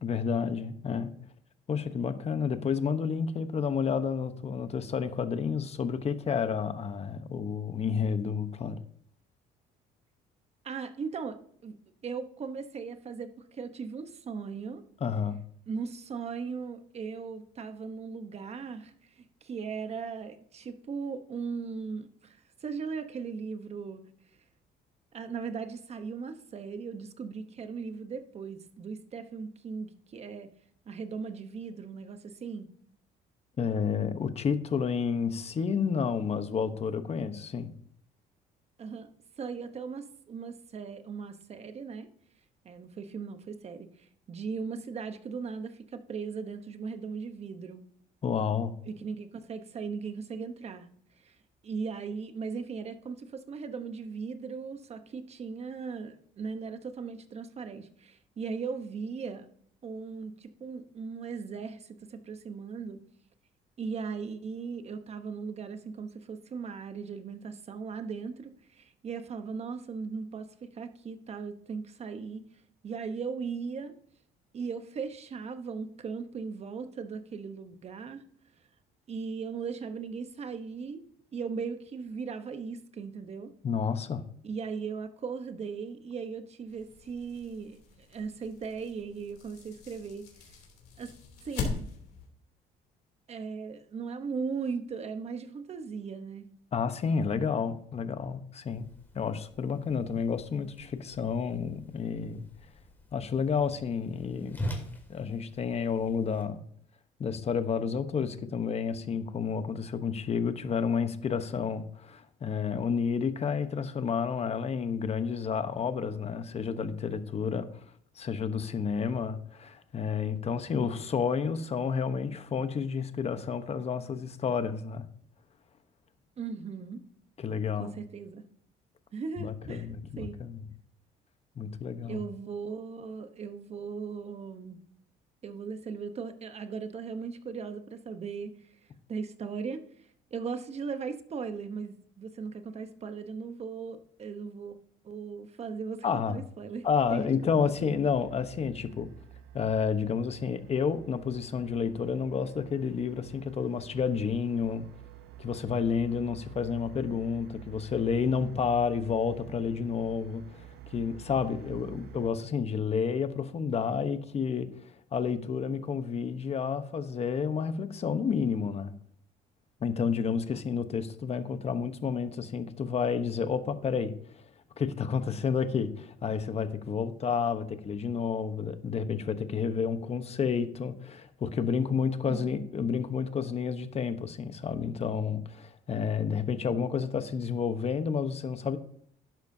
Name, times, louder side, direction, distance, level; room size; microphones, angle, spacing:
voice 1, 0.0-1.1 1.7-8.8 15.0-15.4 33.6-37.7 48.2-48.7 83.6-84.2 96.7-98.9 99.1-102.5 103.1-104.6 105.1-106.6 107.2-117.8 118.2-125.1 127.4-127.9 129.4-130.6 131.6-132.2 146.0-146.4 146.8-149.1 149.5-154.8 155.4-168.9 169.8-174.1 174.8-188.8, left 6 dB, 40° left, 1.0 m, -30 dB
voice 2, 10.6-11.8 12.0-14.8 15.7-24.1 25.1-30.5 30.9-32.7 38.8-39.1 39.4-42.1 42.6-47.8 48.9-50.9 51.2-51.4 51.6-59.5 59.8-63.0 63.8-72.4 72.8-73.9 74.5-78.2 79.1-81.1 81.3-83.5 84.4-90.5 91.0-91.1 91.4-91.9 93.3-96.5 126.4-127.0 127.8-128.5 129.1-129.9 130.2-130.4 132.1-134.8 135.4-138.6 139.1-139.9 140.3-144.8 145.0-148.0 182.3-182.7, right 5 dB, 40° right, 1.0 m, -38 dB
sound 1, 86.7-92.3, left 4 dB, 65° left, 3.0 m, -41 dB
Whoosh swoosh swish, 98.7-106.4, equal, 10° left, 2.2 m, -44 dB
sound 2, 146.8-162.3, right 9 dB, 80° right, 0.8 m, -50 dB
12.0 x 10.5 x 2.7 m
cardioid pair, 110°, 17 cm